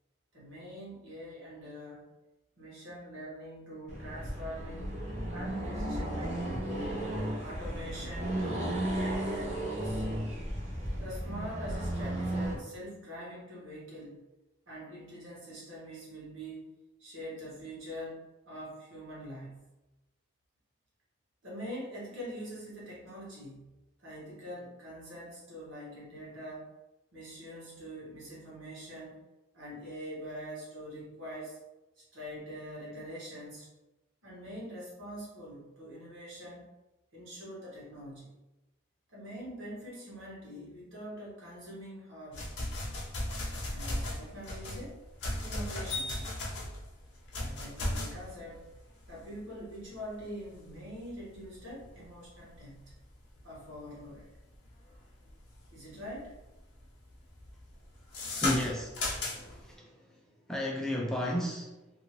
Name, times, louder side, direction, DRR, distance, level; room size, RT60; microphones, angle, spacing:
voice 1, 0.3-2.1 2.6-5.0 5.3-7.0 7.4-10.0 11.0-14.2 14.7-16.6 17.0-19.7 21.4-26.6 27.1-29.2 29.5-31.6 32.1-33.7 34.2-36.7 37.1-38.4 39.1-42.5 43.7-45.0 45.4-46.5 47.3-48.6 49.1-52.9 53.4-54.3 55.7-56.3, equal, 90° right, -6 dB, 1.3 m, -44 dB
Accelerating revving vroom, 3.9-12.6, right 1 dB, 35° right, 0.7 m, -34 dB
Perkins Brailler Noises, 42.3-55.6 56.1-56.5 56.7-59.6, left 1 dB, 60° left, 0.8 m, -36 dB
voice 2, 58.4-61.9, left 1 dB, 5° left, -2 dB, 0.3 m, -34 dB
2.7 x 2.5 x 2.9 m, 1.0 s
head